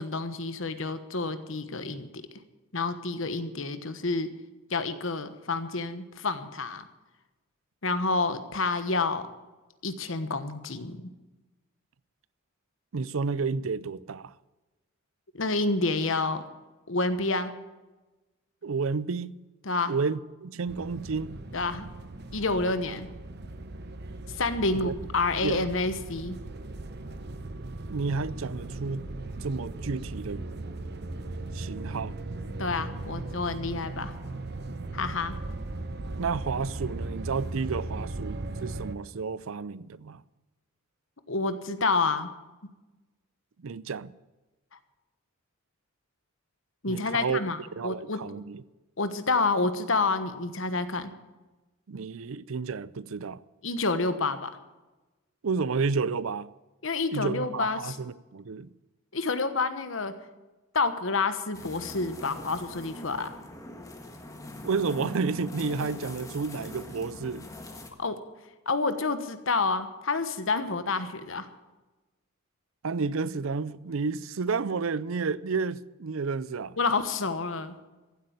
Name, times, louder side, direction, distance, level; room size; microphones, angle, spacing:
voice 1, 0.0-2.2 2.7-4.3 4.7-6.9 7.8-9.3 9.8-11.0 15.3-16.4 16.9-17.5 19.6-19.9 21.5-21.9 22.3-23.1 24.3-26.4 32.6-34.1 34.9-35.4 41.3-42.3 46.8-48.3 49.0-51.1 53.6-54.5 56.8-58.0 59.1-60.2 60.7-63.4 68.0-68.2 68.7-71.5 76.8-77.8, left 3 dB, 65° left, 1.2 m, -28 dB
voice 2, 12.9-14.3 18.6-19.4 19.9-21.4 24.7-24.9 25.4-25.7 27.9-29.0 29.4-30.4 31.5-32.1 36.2-40.2 43.6-44.1 46.9-48.6 51.9-53.4 55.4-56.5 57.1-58.7 64.6-67.5 72.8-76.8, right 4 dB, 75° right, 0.5 m, -31 dB
sound 1, 20.7-38.9, right 2 dB, 50° right, 0.9 m, -38 dB
sound 2, 61.5-67.9, left 1 dB, 15° left, 1.5 m, -42 dB
15.0 x 8.4 x 9.3 m
head